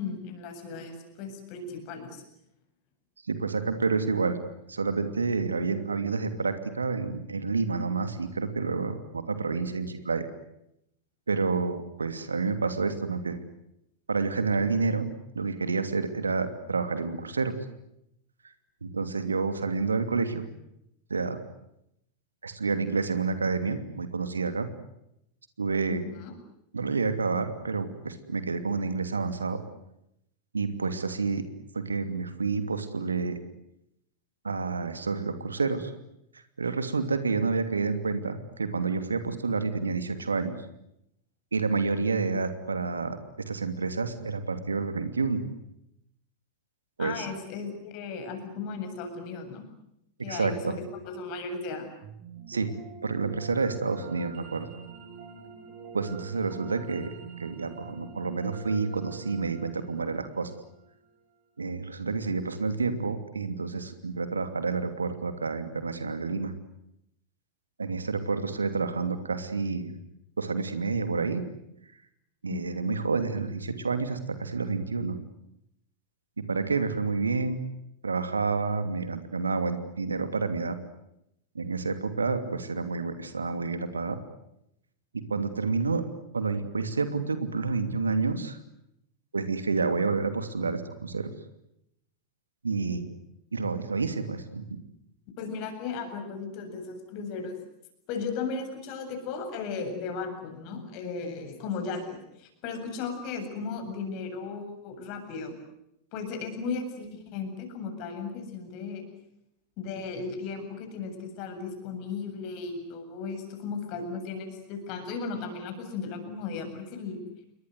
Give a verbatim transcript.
en las ciudades pues principales. Sí, pues acá pero es igual. Solamente había, había desde práctica en, en Lima nomás y creo que luego en otra provincia en Chiclayo. Pero pues a mí me pasó esto, ¿no? Que para yo generar dinero, lo que quería hacer era trabajar en un crucero. Entonces yo saliendo del colegio, o sea, estudiar inglés en una academia muy conocida acá, estuve, Ujú. no lo llegué a acabar, pero pues me quedé con un inglés avanzado y pues así fue que me fui y postulé a estos los cruceros. Pero resulta que yo no había caído en cuenta que cuando yo fui a postular yo tenía dieciocho años y la mayoría de edad para estas empresas era a partir de los veintiuno. Ah, Pues, es, es eh, así como en Estados Unidos, ¿no? Que ahí so- es exacto. cuando son mayores de edad. Sí, porque la empresa era de Estados Unidos, me acuerdo. Pues entonces resulta que, que ya por, por lo menos fui, conocí, me di cuenta cómo eran las cosas. Eh, resulta que siguió pasando el tiempo y entonces entré a trabajar al aeropuerto acá internacional de Lima. En este aeropuerto estuve trabajando casi dos años y medio por ahí, y desde muy joven, desde los dieciocho años hasta casi los veintiuno. ¿Y para qué? Me fue muy bien, trabajaba, me gan- ganaba buen dinero para mi edad. En esa época, pues era muy, bu- estaba muy bien la paga. Y cuando terminó, cuando yo pues, estoy a punto de cumplir los veintiún años, pues dije, ya voy a volver a postular estos cruceros. Y, y lo, lo hice, pues. Pues mira que a propósito de esos cruceros, pues yo también he escuchado tipo eh, de barcos, ¿no? Eh, como yates, pero he escuchado que es como dinero rápido, pues es muy exigente como tal en cuestión de del tiempo que tienes que estar disponible y todo esto, como que casi no tienes descanso y bueno, también la cuestión de la comodidad, porque el,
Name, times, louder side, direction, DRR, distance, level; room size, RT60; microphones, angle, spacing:
voice 1, 0.0-2.2 25.9-26.3 47.0-49.7 50.2-51.9 72.5-72.9 95.4-97.6 98.1-105.6 106.1-109.0 109.8-117.2, left 4 dB, 45° left, 6 dB, 7.7 m, -36 dB
voice 2, 3.3-4.4 4.7-10.3 11.3-13.4 14.1-15.1 15.3-17.5 18.8-20.4 21.1-21.4 22.4-24.7 25.6-26.0 26.7-29.6 30.5-31.4 31.7-33.4 34.4-35.9 36.3-40.6 41.5-43.2 43.5-45.4 47.0-47.3 50.3-50.8 52.5-52.7 53.0-54.7 55.9-57.1 57.4-60.5 61.6-66.5 67.8-70.0 70.4-71.4 72.4-75.1 76.4-77.6 78.0-80.8 81.5-84.2 85.1-86.0 86.3-88.6 89.3-91.3 92.6-93.1 93.5-94.8, right 4 dB, 75° right, 9 dB, 2.8 m, -29 dB
sound 1, 52.0-61.2, right 6 dB, 45° right, 7.2 m, -46 dB
29.5 x 23.0 x 8.0 m, 0.80 s
figure-of-eight pair, 90°, 0 cm